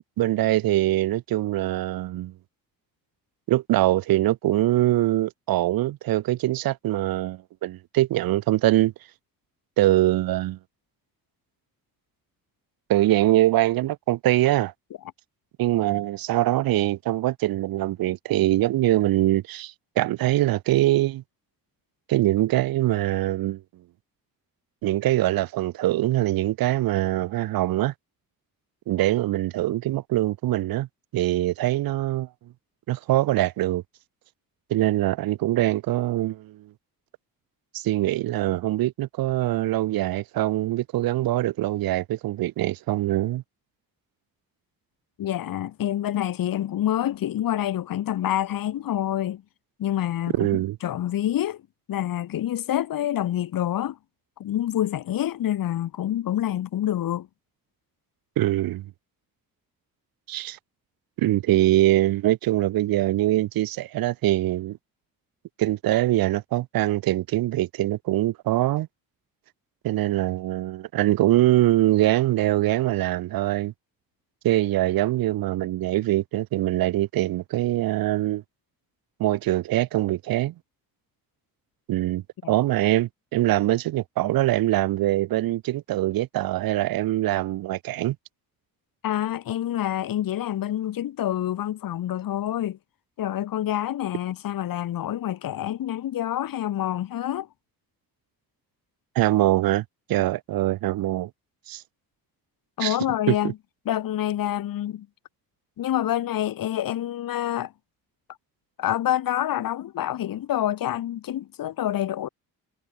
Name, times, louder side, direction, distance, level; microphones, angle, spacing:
voice 1, 0.2-2.4 3.5-8.9 9.8-10.6 12.9-14.7 15.6-21.2 22.1-23.6 24.8-27.9 28.9-30.9 31.1-32.3 32.9-33.8 34.7-36.7 37.7-43.4 50.4-50.8 58.4-58.9 60.3-60.6 61.2-64.8 65.6-68.9 69.8-73.7 74.4-78.4 79.2-80.5 81.9-88.2 99.1-101.3 101.7-101.8 102.8-103.0 103.3-103.5, right 15 dB, 75° right, 0.7 m, -23 dB
voice 2, 45.2-49.4 49.8-51.6 51.9-54.0 54.4-57.3 82.4-82.5 89.0-92.8 93.2-97.5 102.8-103.5 103.9-105.1 105.8-107.7 108.8-112.3, left 12 dB, 70° left, 1.9 m, -27 dB
wide cardioid pair, 170°, 36 cm